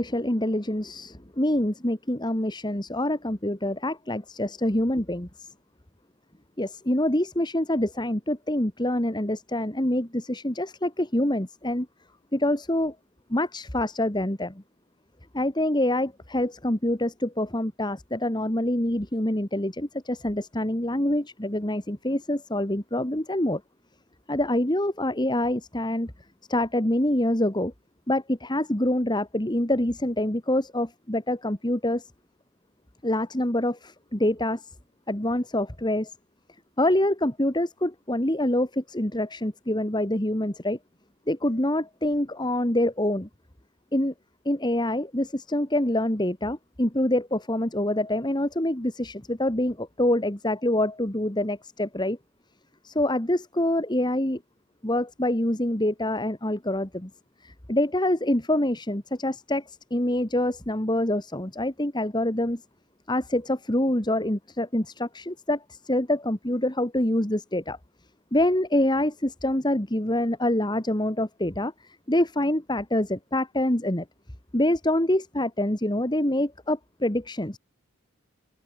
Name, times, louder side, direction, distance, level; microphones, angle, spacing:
voice 1, 0.0-5.5 6.6-11.9 12.3-12.9 13.3-14.6 15.3-23.6 24.3-26.1 26.5-27.7 28.1-32.0 33.0-34.7 35.1-36.1 36.8-40.8 41.3-43.3 43.9-44.1 44.5-52.2 52.8-54.4 54.8-57.1 57.4-62.6 63.1-67.8 68.3-71.7 72.1-74.0 74.5-77.6, left 1 dB, 20° left, 1.8 m, -26 dB
head